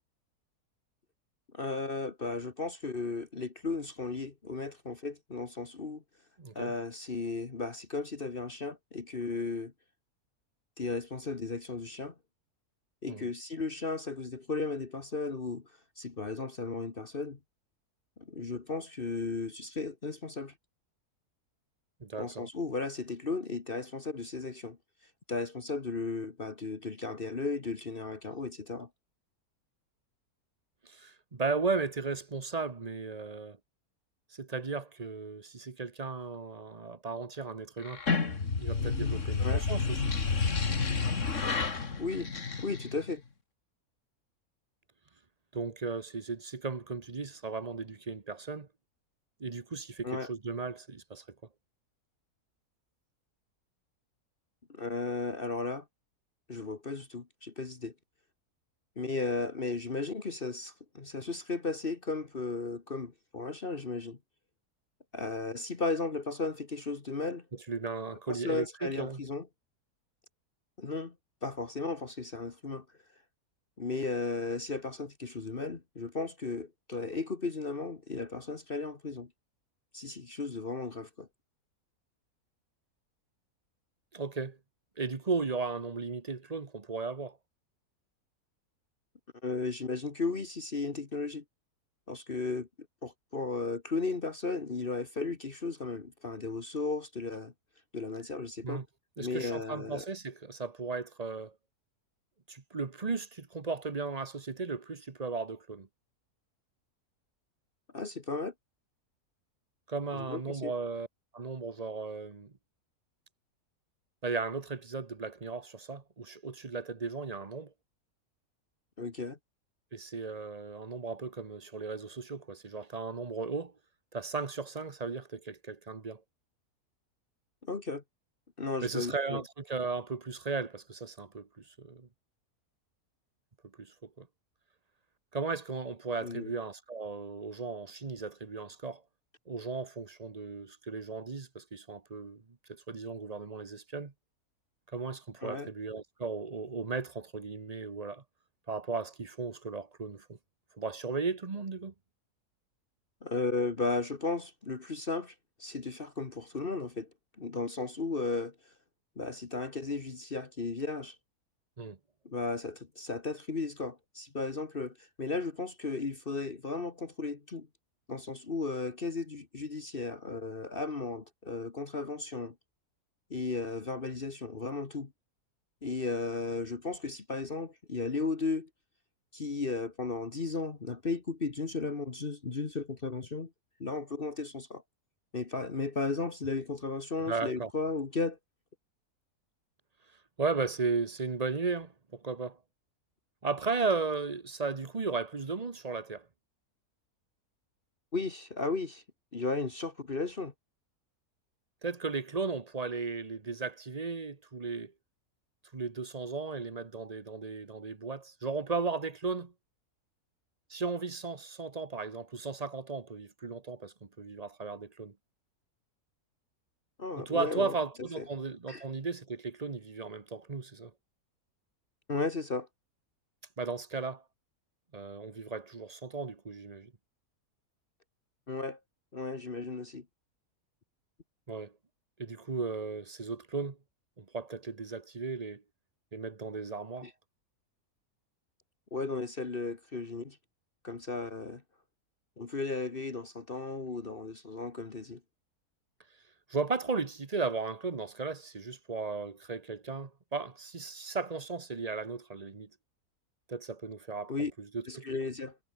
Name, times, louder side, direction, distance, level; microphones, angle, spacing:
voice 1, 1.5-6.0 6.5-9.7 10.8-12.1 13.0-15.6 16.0-17.4 18.2-20.5 22.2-24.8 25.3-28.9 39.4-39.6 42.0-42.3 42.6-43.2 50.0-50.3 54.7-55.8 56.5-57.9 59.0-64.2 65.1-67.4 68.3-69.5 70.8-71.1 71.4-72.8 73.8-79.3 79.9-81.3 89.4-91.4 92.1-92.7 93.0-97.5 97.9-98.8 99.2-100.1 107.9-108.5 110.1-110.7 119.0-119.4 127.6-128.0 128.6-129.4 136.2-136.5 145.4-145.7 153.2-155.3 155.6-157.1 157.4-158.7 159.2-161.2 162.2-167.7 168.1-172.5 173.3-175.1 175.8-178.7 179.3-183.5 183.8-184.8 185.3-188.4 198.1-199.0 199.3-200.5 217.0-217.7 218.2-218.3 218.7-218.8 222.1-222.7 228.5-228.8 229.1-230.0 237.0-237.1 238.9-240.4 240.8-241.6 242.4-245.2 254.3-254.5 254.9-255.6, left 3 dB, 35° left, 1.6 m, -35 dB
voice 2, 6.4-6.7 13.1-13.3 22.0-22.5 30.8-33.6 34.3-38.0 38.6-40.2 45.5-48.7 49.4-51.2 67.7-69.2 84.1-84.6 85.0-87.4 98.6-98.8 99.2-101.5 102.5-105.9 109.9-111.1 111.3-112.5 114.2-117.7 119.9-123.7 124.1-126.2 128.8-132.1 133.8-134.3 135.3-139.0 139.5-142.4 142.7-144.1 144.9-148.2 148.7-150.4 150.8-151.9 161.8-162.0 187.2-187.7 190.4-192.6 193.4-196.3 201.8-204.9 205.7-209.5 210.7-215.1 217.2-220.9 223.6-224.2 224.9-226.9 231.5-231.7 232.2-233.8 234.2-235.6 236.1-237.1 246.5-252.7 253.5-255.1, right 4 dB, 30° right, 1.2 m, -36 dB
sound 1, 37.8-43.1, left 4 dB, 55° left, 2.4 m, -30 dB
omnidirectional pair, 1.6 m